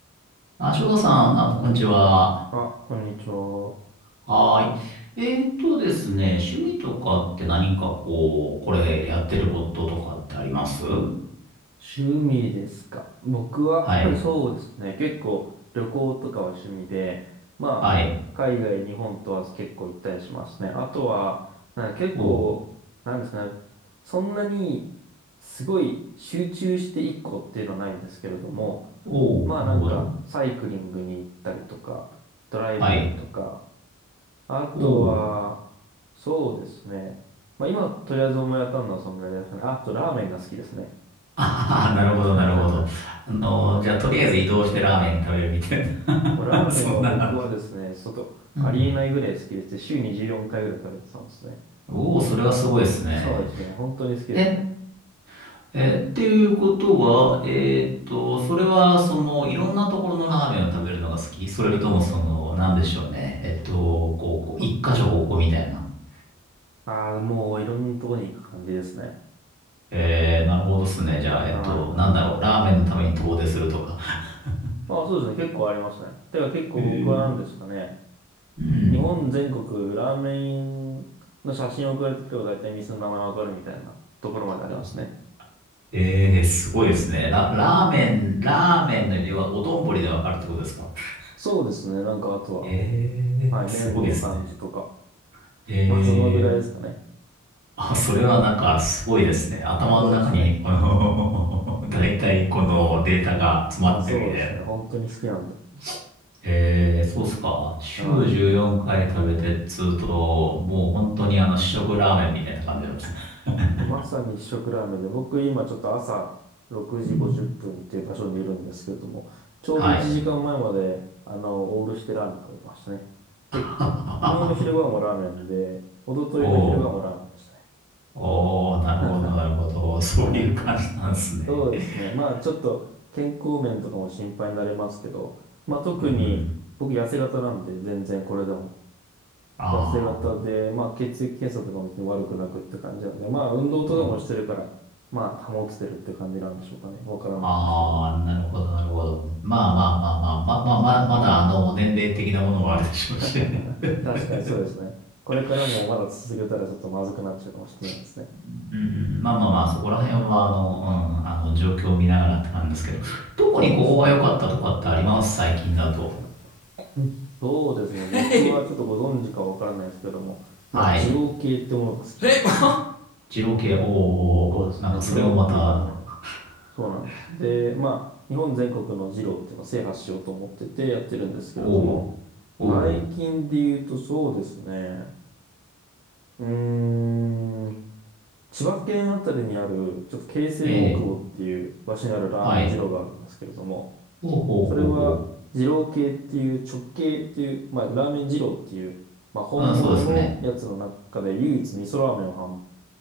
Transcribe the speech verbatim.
あ、翔太さん、あ、こんにちは。あ、こんにちは。はーい。えーっとですね、趣味とかって何かこう、これやってることとかってあります？趣味ですか。僕はやっぱりはい。そうですね。結構旅行とかは趣味で、まはい。あ、海外、日本問わず結構行ったりしますね。あとは、なんか結おう。構、なんですかね、そんなにすごい集中していっこっていうのはないんですけれども、おう。まあなんなるほど。かサイクリングに行ったりとか、ドライブインはい。とか、あとおう。は、そうですね。まあ今とりあえず思い当たるのはそんぐらいですかね。ああとラーメンが好きですね。ああ、なるほど、なるほど。あの、じゃあ、とりあえず移動してラーメン食べるみたいもうラな。ーメンそんな感じ。は僕はですね、外、ありえうん。ないぐらい好きでして、週にじゅうよんかいぐらい食べてたんですね。おお、それはすごいですね。そうですね、本当に好きですね。え、え、っていうことは、えーっと、それは、その、いろんなところのラーメンを食べるのが好き？それとも、その、なんでしょうね。えっと、こう、こう一箇所ここみたいな。ああ、もういろんなところに行く感じですね。えー、なるほどですね。じゃあ、えっと、はい。なんだろう、ラーメンのために遠出するとか。まあそうですね、結構ありますね。てか結構僕は何ですかね、うん。日本全国ラーメンの写真を送られてくれば大体店の名前わかるみたいなところまでありますね。えー、すごいですね。ラ、ラーメン、ラーメンの要はお丼でわかるってことですか？そうですね、なんかあとは、はい、えー、すごい麺の感ですね。じとか、まあそのぐらいでえー、すかね。あ、それはなんかすごいですね。頭のそうですね。中に、あの、大体このデータが詰まってるみそうですね、たいな。本当に好きなんで。えー、そうっすか。週はい。じゅうよんかい食べてっつうと、もう本当にあの、試食ラーメンみたいな感じなんですね。まさに一食ラーメンで、僕今ちょっと朝ろくじごじゅっぷんっていう場所にいるんですけれども、ちょうど1はい。時間前まえまであのオールしてラーメン食べてましたね。で、昨日の昼ご飯もラーメンで、一昨日の昼ご飯もおー、ラーメンでしたね。おー、なるほど、なるほど。そういうはい。感じなんですね。そうですね。まあちょっと健康面とかも心配になりますけど、まあう特にん。僕痩せ型なんで全然これでも痩せあ型で、まあ血液検査とかも別に悪くなくって感じなんで、まあ運動とかもしてるから、まあ保ててるって感じなんでしょうかね。わからないですけど。あ、ああ、なるほど、なるほど。まあまあまあまあ、まあまあまあ、まだあの、年齢的なものもあるでしょうしね。確かにそうですね。これからもまだ続けたらちょっとまずくなっちゃうかもしれないですね。うん、まあまあまあ、そこら辺は、あの、うん、あの、状況を見ながらって感じですけど、どこにここが良かったとかってあります最近だと？そうですね。僕はちょっとご存知かわからないですけども、まあはい。二郎系ってものが好きですね。二郎系、おー、なんそうですね。二かそれもま郎っていうかた、ね、そうなんです。で、まあ、日本全国の二郎っていうのを制覇しようと思っててやってるんですけれどおー、も、最おー、近で言うとそうですね、うーん、千葉県あたりにある、ちょっと京成大久え保っていう場所にあるラーー、はい。メン二郎があるんですけれども、おー、それはおー、二郎系っていう直系っていう、まあ、ラーメン二郎っていう、まあ、おー、あ、本そうで物のすね。やつの中で唯一味噌ラーメンを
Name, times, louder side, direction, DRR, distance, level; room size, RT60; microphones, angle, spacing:
voice 1, 0.6-2.4 4.3-11.1 13.8-14.1 17.8-18.0 22.1-22.4 29.1-30.1 32.8-33.0 34.7-35.1 41.4-46.2 46.5-47.3 48.5-48.9 51.9-53.4 54.3-54.5 55.3-65.8 69.9-74.4 76.8-77.3 78.6-79.0 85.9-91.3 92.6-94.2 95.7-96.4 97.8-101.4 101.8-104.5 105.8-106.0 106.4-113.9 117.0-117.4 119.7-120.0 123.5-124.3 126.4-126.8 128.1-132.1 136.0-136.4 139.6-140.2 143.9-144.0 147.4-153.3 153.8-153.9 155.5-155.8 157.8-157.9 158.4-166.2 170.7-171.0 173.3-176.4 177.1-177.2 181.6-182.0 182.6-182.9 190.6-191.0 192.4-192.7 194.2-195.2 199.6-200.3, equal, 50° right, -7 dB, 1.2 m, -21 dB
voice 2, 2.5-3.7 11.8-15.4 15.7-17.2 17.6-17.8 18.4-21.4 21.8-22.6 23.1-23.5 24.0-24.8 25.4-28.8 29.5-32.0 32.5-33.0 33.3-33.6 34.5-35.5 36.2-37.1 37.6-40.9 42.3-42.8 46.4-48.2 48.6-51.6 53.2-54.4 66.9-69.1 71.5-71.9 74.9-77.9 78.9-81.0 81.4-83.9 84.2-85.1 91.4-92.7 93.5-94.9 95.9-96.9 100.0-100.5 103.8-105.8 108.0-108.3 113.8-116.3 116.7-123.0 123.5-123.6 124.3-125.8 126.1-127.6 129.0-129.3 130.2-130.5 131.5-132.8 133.1-135.3 135.7-136.4 136.8-138.7 139.7-144.7 145.1-148.0 153.2-153.3 154.0-154.9 155.3-158.3 163.6-164.2 167.0-167.1 167.4-170.3 170.7-172.7 174.5-176.0 176.8-178.0 178.3-182.0 182.7-185.1 186.4-187.7 188.5-193.8 194.7-195.2 195.5-198.9 199.3-202.6, right 3 dB, 65° right, 0 dB, 0.4 m, -27 dB
sound 1, 165.3-165.8 167.9-168.5 170.8-170.9 172.2-172.8, left 3 dB, 35° left, 0.4 m, -19 dB
2.8 x 2.3 x 2.6 m, 0.66 s
head